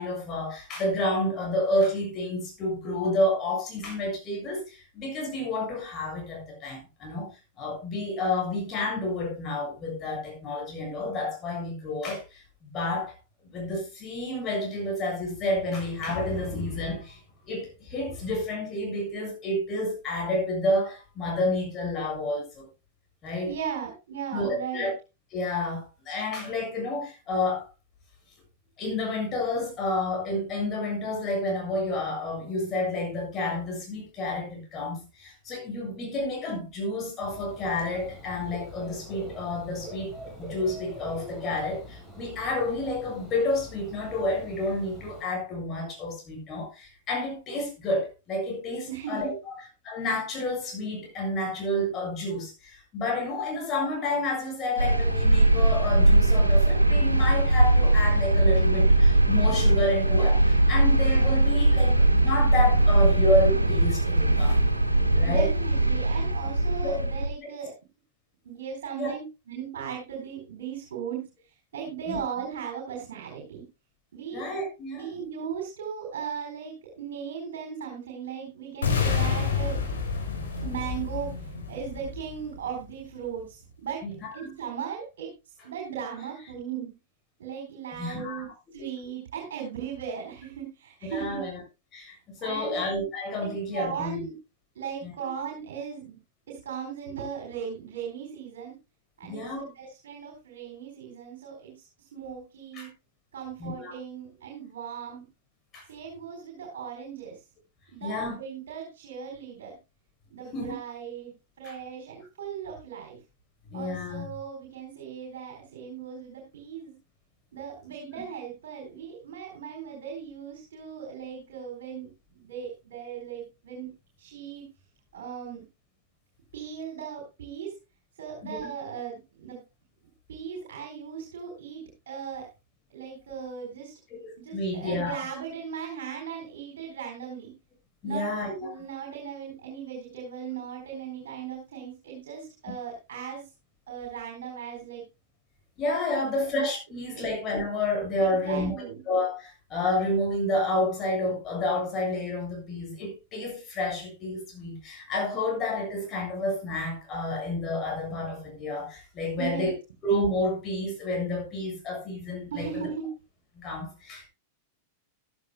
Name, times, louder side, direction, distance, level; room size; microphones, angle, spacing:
voice 1, 0.0-7.3 7.6-13.1 13.5-17.2 17.5-22.7 23.2-23.5 24.3-24.9 25.3-27.7 28.8-49.5 49.8-64.6 65.2-65.5 66.8-67.0 69.0-69.1 72.1-72.2 74.3-75.1 84.0-84.5 87.9-88.4 91.0-91.6 91.9-92.2 92.4-94.2 95.0-95.3 99.2-99.7 102.7-102.9 103.6-103.9 105.7-105.8 108.0-108.4 110.5-110.7 111.6-111.8 113.7-114.3 128.4-128.7 134.2-135.3 138.0-138.7 145.8-159.7 160.0-162.9 163.6-164.3, left 1 dB, 30° left, 6.9 m, -30 dB
voice 2, 23.5-24.9 48.9-49.3 65.2-67.7 68.4-71.3 71.7-73.6 74.1-74.4 74.9-79.8 80.6-84.0 84.3-85.3 85.6-87.0 87.4-88.5 88.7-91.4 92.4-92.8 93.4-94.3 94.7-96.2 96.5-98.7 99.2-102.9 103.3-105.2 105.9-107.4 107.9-109.8 110.3-113.2 113.7-116.9 117.5-122.1 122.3-123.9 124.2-124.6 125.1-125.6 126.5-127.7 128.2-129.6 130.3-132.4 132.9-133.9 134.4-137.5 138.0-138.3 138.6-143.4 143.9-145.0 146.1-146.5 148.2-148.9 159.4-159.7 162.5-163.2, right 7 dB, 60° right, 4.1 m, -37 dB
Dog / Bird, 37.2-45.2, equal, 10° left, 6.6 m, -44 dB
sound 1, 54.8-67.3, right 1 dB, 80° right, 2.3 m, -20 dB
sound 2, 78.8-82.8, left 5 dB, 70° left, 4.2 m, -29 dB
15.5 x 13.5 x 2.2 m
figure-of-eight pair, 95°, 0 cm